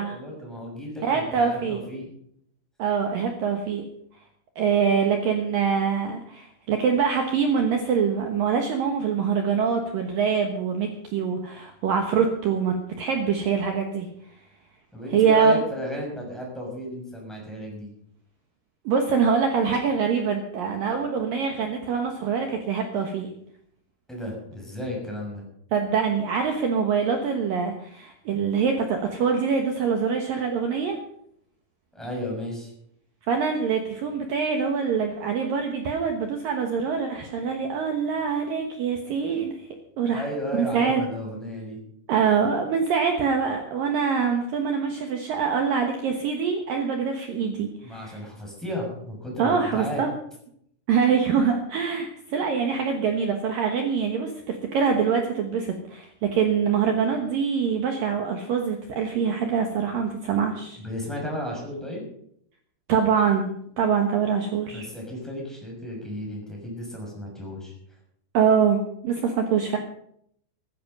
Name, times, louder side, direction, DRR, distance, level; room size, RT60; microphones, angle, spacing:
voice 1, 0.0-2.1 14.9-17.9 24.1-25.4 31.9-32.7 40.1-41.8 47.8-50.0 59.3-59.4 60.8-62.0 64.7-67.7, equal, ahead, -2 dB, 5.8 m, -34 dB
voice 2, 1.0-1.8 2.8-3.8 4.6-14.1 15.1-15.5 18.9-23.3 25.7-31.0 33.3-40.2 40.5-41.0 42.1-48.2 49.4-50.1 50.9-60.8 62.9-63.5 63.8-64.9 68.3-69.8, right 6 dB, 75° right, 4 dB, 2.1 m, -24 dB
14.5 x 13.0 x 5.5 m, 0.70 s
omnidirectional pair, 5.9 m